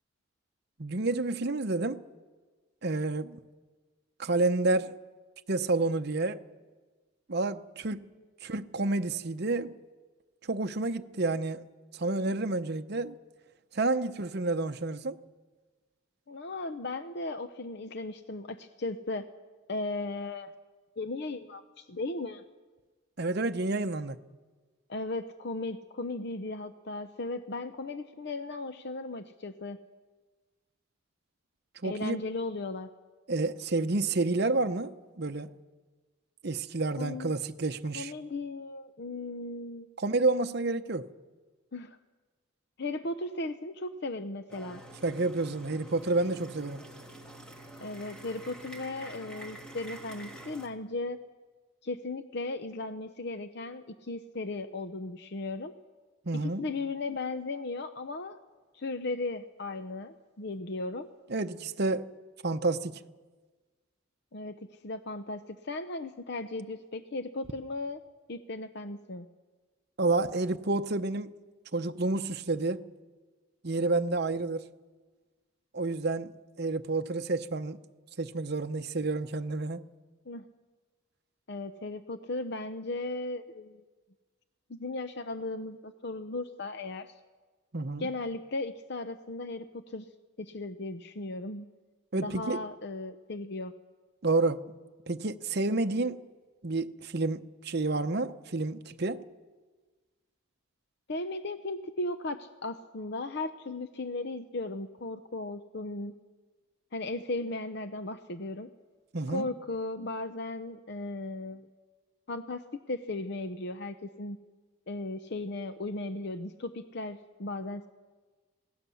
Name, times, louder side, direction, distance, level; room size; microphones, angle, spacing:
voice 1, 0.8-2.0 2.8-3.4 4.2-5.0 5.5-6.4 7.3-8.1 8.4-9.8 10.5-11.6 11.9-13.2 13.7-15.2 23.2-24.2 31.8-32.2 33.3-35.5 36.4-38.1 40.0-41.1 45.0-46.8 56.2-56.6 61.3-62.1 62.4-63.0 70.0-71.3 71.7-72.8 73.6-74.7 75.7-76.3 76.6-77.8 78.2-79.8 87.7-88.1 92.1-92.6 94.2-94.6 95.1-96.2 96.6-99.2 109.1-109.5, right 3 dB, 50° right, 0.8 m, -29 dB
voice 2, 16.3-19.3 19.7-20.5 21.0-22.4 24.9-29.8 31.8-32.9 37.0-37.3 37.9-39.9 41.7-42.0 42.8-44.8 47.8-51.2 51.8-55.7 56.4-58.4 58.7-61.1 64.3-68.0 68.3-69.3 80.3-80.4 81.5-83.8 84.7-87.2 88.0-90.1 90.4-91.7 92.1-93.7 101.1-106.1 106.9-108.7 109.3-111.7 112.3-114.4 114.9-117.9, left 2 dB, 55° left, 0.7 m, -36 dB
sound 1, 44.5-50.7, right 1 dB, 5° left, 1.8 m, -47 dB
26.0 x 17.5 x 7.0 m
head